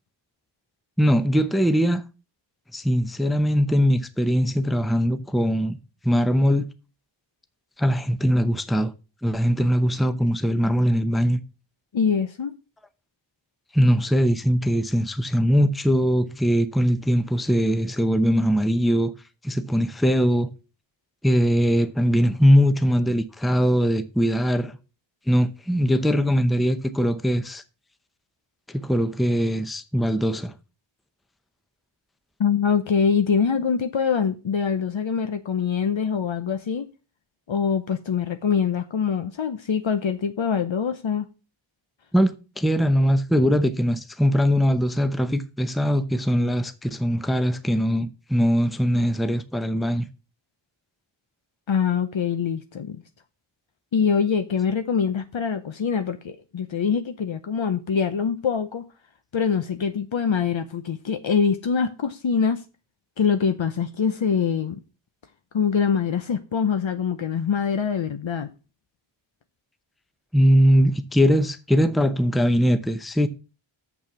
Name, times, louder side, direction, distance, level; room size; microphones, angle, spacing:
voice 1, 1.0-2.0 2.7-5.8 6.0-6.7 7.8-8.9 9.2-11.4 13.7-19.1 19.4-20.5 21.2-24.8 25.3-27.6 28.7-30.5 42.1-50.1 70.3-73.3, equal, ahead, 0.7 m, -21 dB
voice 2, 11.9-12.5 32.4-36.9 37.5-41.3 51.7-53.0 53.9-58.9 59.3-62.6 63.2-64.8 65.5-68.5, left 6 dB, 70° left, 0.8 m, -24 dB
7.1 x 6.3 x 5.7 m
wide cardioid pair, 65°, 48 cm